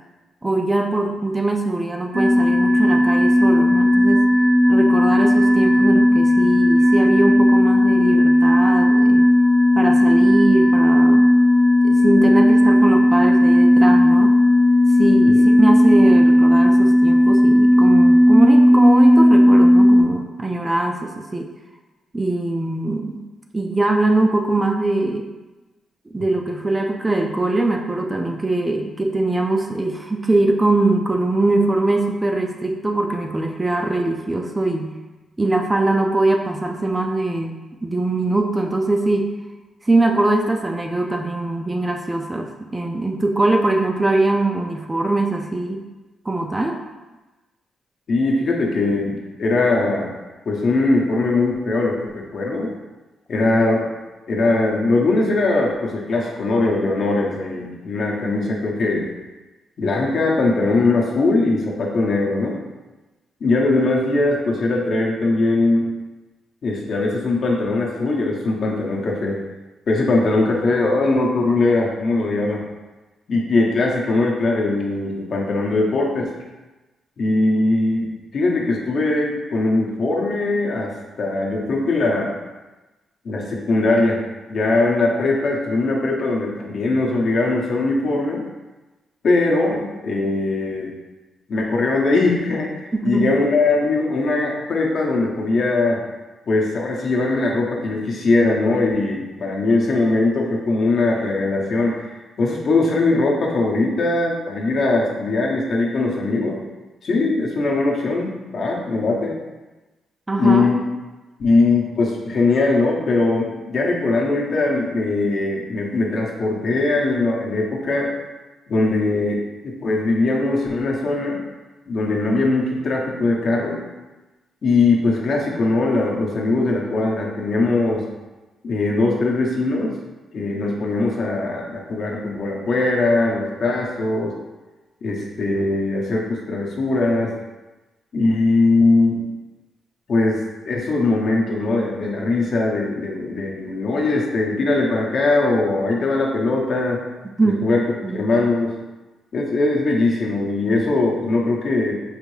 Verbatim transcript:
o ya por un tema de seguridad no pueden salir mucho a la calle solos, ¿no? Entonces, recordar esos tiempos en los que sí, sí había un poco más de libertad eh, para salir, para sin tener que estar con los padres ahí detrás, ¿no? Sí, sí me hace recordar esos tiempos y como, como, como bonitos recuerdos, ¿no? Como añoranzas, así. Y, y ya hablando un poco más de, de lo que fue la época del cole, me acuerdo también que, que teníamos eh, que ir con, con un uniforme súper estricto porque mi colegio era religioso y, y la falda no podía pasarse más de, de un minuto. Entonces sí, sí me acuerdo de estas anécdotas bien, bien graciosas. En, en tu cole, por ejemplo, ¿habían uniformes así como tal? Y fíjate que era pues un uniforme muy feo, lo que recuerdo. Era, era, los lunes era pues el clásico, ¿no? De, de honores, de una camisa creo que blanca, pantalón azul y zapato negro, ¿no? Ya los demás días pues era traer también, este, a veces un pantalón azul y a veces un pantalón café. Pero ese pantalón café, oh no, qué horrible era, cómo lo odiaba. Y, y el clásico, ¿no? El, el pantalón de deportes. Y fíjate que estuve con uniforme hasta, yo creo que la, la secundaria. Ya en la prepa, estuve en una prepa donde también nos obligaron a usar uniforme, pero eh, me corrieron de ahí. Llegué a una, una prepa donde podía, pues ahora sí, llevarme la ropa que yo quisiera, ¿no? Y para mí ese momento fue como una revelación. Entonces puedo usar mi ropa favorita para ir a estudiar y estar ahí con los amigos. Sí, es una buena opción, va, me bate. Ajá. Y, y pues genial, ¿no? Pero ya recordando ahorita me, me, me transporté a la, a la época donde pues vivíamos en una zona donde no había mucho tráfico de carro. Y pues clásico, ¿no? La, los amigos de la cuadra, teníamos eh, dos, tres vecinos que nos poníamos a, a jugar fútbol afuera, los tazos, este, hacer pues travesuras y pues esos momentos, ¿no? De, de la risa, de, de, de, oye, este, tírale para acá o ahí te va la pelota, de jugar con tus hermanos, es, es bellísimo y eso pues, no creo que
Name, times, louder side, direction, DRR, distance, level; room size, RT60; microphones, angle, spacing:
voice 1, 0.4-4.2 4.7-9.3 9.8-11.3 11.8-14.3 15.0-21.5 22.1-23.2 23.5-25.3 26.1-34.9 35.4-39.3 39.8-45.8 46.3-46.8 92.9-93.2 110.3-110.7 147.4-147.6 148.0-148.2, right 2 dB, 15° right, 2 dB, 0.3 m, -21 dB
sound 1, 2.1-20.0, left 1 dB, 45° right, 0.8 m, -14 dB
voice 2, 48.1-50.2 50.5-52.7 53.3-53.9 54.3-59.0 59.8-62.6 63.4-65.9 66.6-69.4 69.9-72.6 73.3-76.3 77.2-80.9 81.2-82.3 83.2-84.2 84.5-88.4 89.2-90.9 91.5-92.7 93.0-96.0 96.5-106.6 107.0-109.4 110.4-110.8 111.4-118.1 118.7-121.4 121.9-123.8 124.6-128.0 128.6-129.9 130.3-134.3 135.0-137.3 138.1-139.2 140.1-147.0 147.4-147.8 148.1-148.7 149.3-152.0, left 2 dB, 55° left, -1 dB, 0.8 m, -20 dB
5.0 x 2.6 x 3.2 m, 1.1 s
cardioid pair, 115°, 0 cm